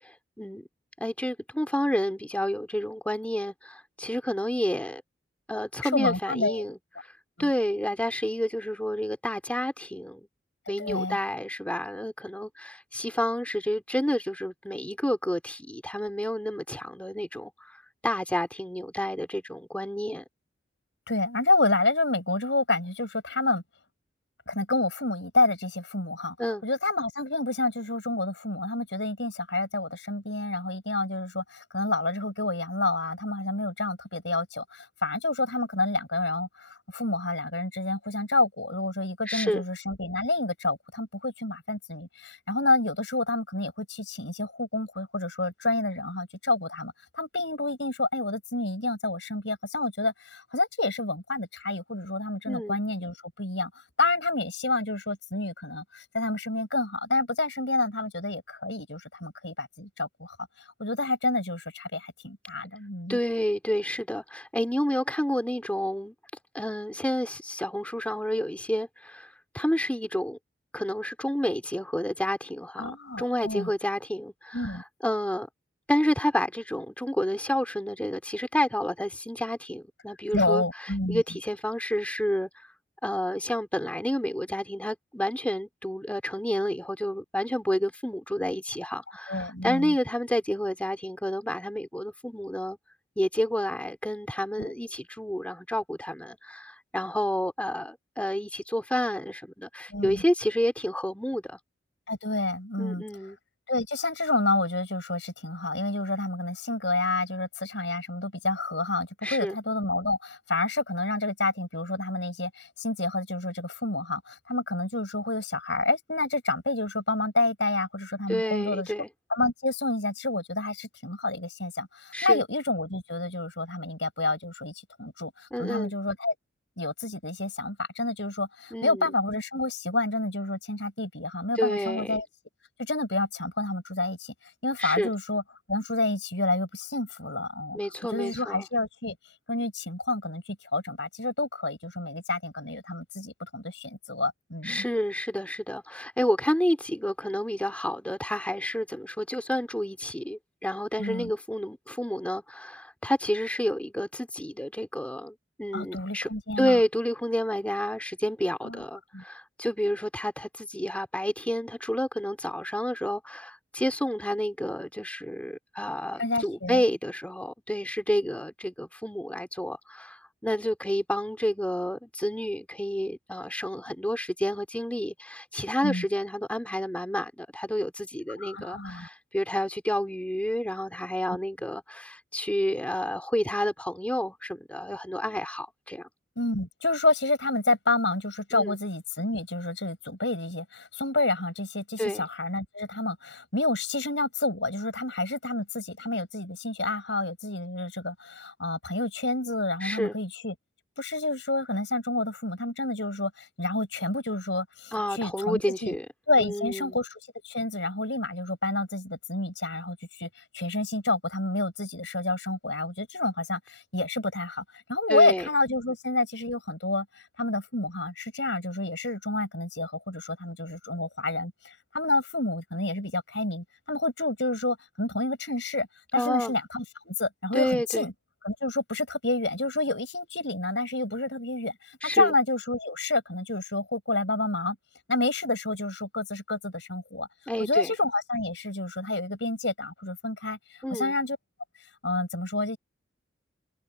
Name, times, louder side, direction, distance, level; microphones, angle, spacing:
voice 1, 1.0-5.0 5.5-6.8 7.4-10.2 10.7-20.2 26.4-26.6 39.3-39.6 52.5-52.8 63.1-66.1 66.5-69.3 69.5-70.4 70.7-74.7 75.0-75.5 75.9-80.6 81.1-82.7 83.0-92.8 93.2-101.6 102.8-103.4 109.2-109.6 118.3-119.1 122.1-122.4 125.5-125.9 128.7-129.1 131.6-132.2 134.8-135.1 137.7-138.7 144.6-156.3 156.6-186.0 188.5-188.8 192.0-192.2 199.8-200.1 204.9-206.1 206.4-207.0 215.1-215.5 226.1-226.6 227.5-228.1 232.0-232.3 237.5-237.9 240.8-241.1, equal, 10° left, 3.0 m, -29 dB
voice 2, 5.8-6.7 7.4-7.5 10.8-11.2 21.1-23.6 24.5-26.4 26.6-53.7 54.0-60.4 60.8-63.2 72.8-73.7 74.5-74.8 80.3-81.2 89.3-89.9 94.6-94.7 99.9-100.2 102.1-103.0 103.7-118.9 119.3-124.7 125.0-126.3 126.8-132.3 132.8-134.3 134.6-135.4 135.7-137.8 138.1-139.2 139.5-144.9 151.0-151.3 155.7-156.8 158.6-158.8 159.1-159.2 166.2-166.8 175.8-176.0 178.4-179.1 186.4-200.5 201.0-206.0 206.3-207.1 207.4-214.6 214.9-225.9 226.1-228.1 228.4-234.8 235.1-237.3 237.6-240.6 240.9-241.4 242.0-242.8, left 2 dB, 75° left, 7.6 m, -28 dB
head